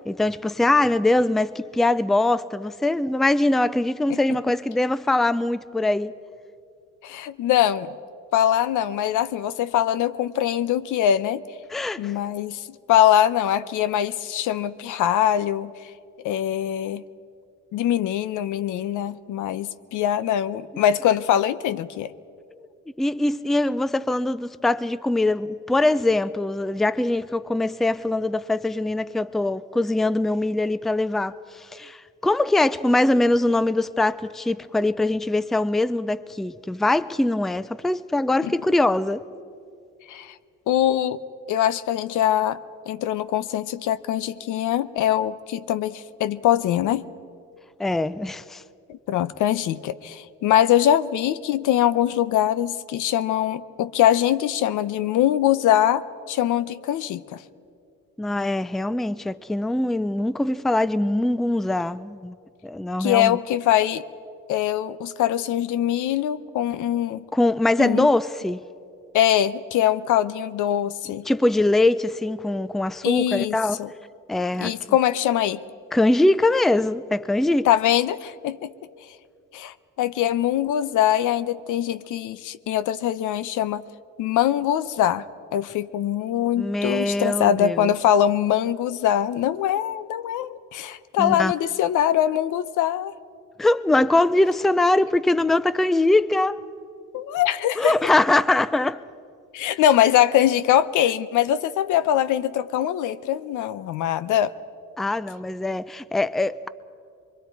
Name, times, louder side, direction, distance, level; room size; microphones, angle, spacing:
voice 1, 0.1-6.1 11.7-12.1 23.0-39.2 47.8-48.6 58.2-62.4 62.6-63.4 67.3-68.6 71.3-73.8 74.3-74.8 75.9-77.7 86.6-87.9 91.2-91.5 93.6-96.6 97.8-99.0 105.0-106.7, left 2 dB, ahead, 0.4 m, -22 dB
voice 2, 7.0-8.0 8.3-11.4 12.0-15.7 16.2-17.0 17.7-22.1 38.4-38.5 40.1-40.3 40.7-41.2 41.5-42.6 42.9-47.0 48.9-57.4 63.0-64.0 64.5-67.2 67.8-68.1 69.1-71.2 73.0-73.9 74.6-75.6 77.6-78.7 79.5-83.8 84.2-85.2 85.5-93.1 97.1-97.9 99.5-104.6, left 11 dB, 80° left, 0.7 m, -22 dB
25.0 x 23.0 x 4.6 m
cardioid pair, 90°, 30 cm